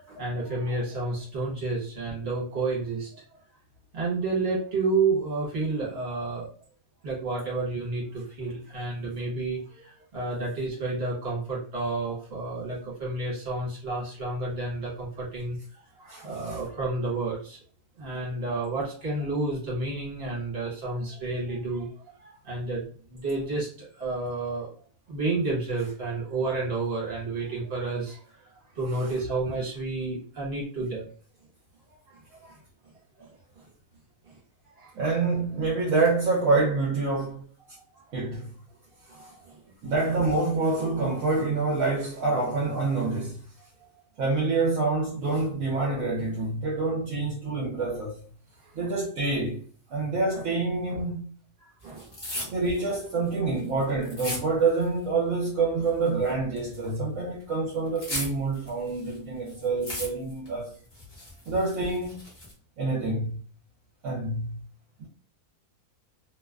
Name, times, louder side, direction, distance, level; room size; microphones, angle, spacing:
voice 1, 0.0-3.2 3.9-6.5 7.0-15.6 16.1-17.6 18.0-21.9 22.2-24.7 25.1-28.4 28.7-31.1 32.1-32.6 33.2-33.3 34.3-34.4 34.8-34.9 39.1-39.6 48.8-48.9 50.3-50.4 50.9-51.0 51.6-52.5 61.5-61.6, right 3 dB, 45° right, 1.2 m, -31 dB
voice 2, 16.0-16.6 34.9-37.4 38.1-38.5 39.2-39.3 39.8-43.4 44.2-48.2 48.7-49.6 49.9-51.3 52.5-60.7 61.5-62.1 62.8-63.4 64.0-64.6 65.0-65.1, right 3 dB, 65° right, 0.9 m, -27 dB
sound 1, 51.8-55.0 55.3-57.0 57.3-59.2 59.5-60.5 60.8-62.5, left 1 dB, 25° left, 0.6 m, -38 dB
2.6 x 2.1 x 2.3 m
omnidirectional pair, 1.6 m